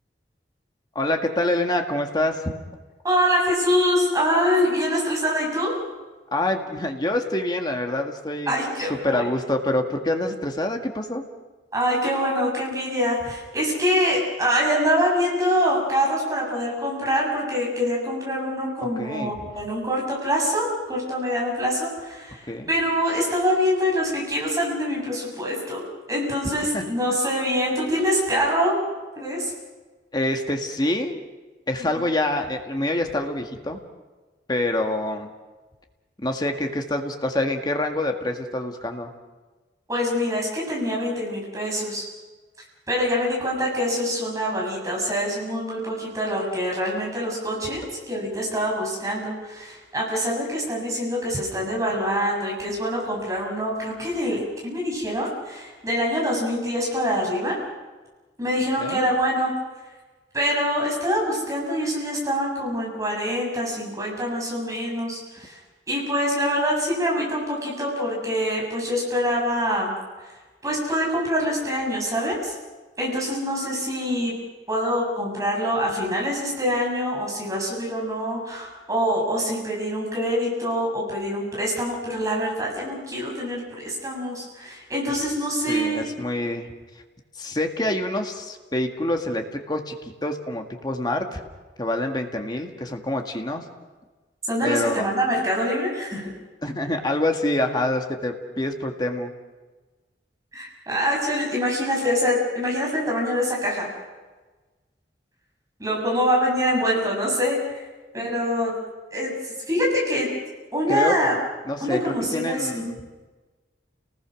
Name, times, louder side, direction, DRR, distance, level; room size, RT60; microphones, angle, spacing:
voice 1, 1.0-2.4 6.3-8.6 8.9-11.2 18.8-19.4 22.5-22.7 26.7-26.8 30.1-31.2 31.7-33.8 34.5-35.3 36.2-39.1 58.8-59.1 85.1-85.3 85.7-86.7 87.4-91.4 91.8-93.6 94.6-95.1 96.6-99.3 110.9-111.2 111.7-113.0, left 1 dB, 25° left, 4 dB, 1.8 m, -26 dB
voice 2, 3.0-5.8 8.5-9.2 11.7-22.4 22.7-28.8 29.2-29.5 39.9-42.0 42.9-57.6 58.4-59.5 60.3-65.6 65.9-69.9 70.6-72.5 73.0-74.4 74.7-86.1 94.5-96.3 100.5-103.9 105.8-107.8 108.1-108.8 109.1-110.3 110.7-111.4 111.8-112.9, equal, 20° right, -3 dB, 7.2 m, -25 dB
30.0 x 19.5 x 6.4 m, 1.3 s
head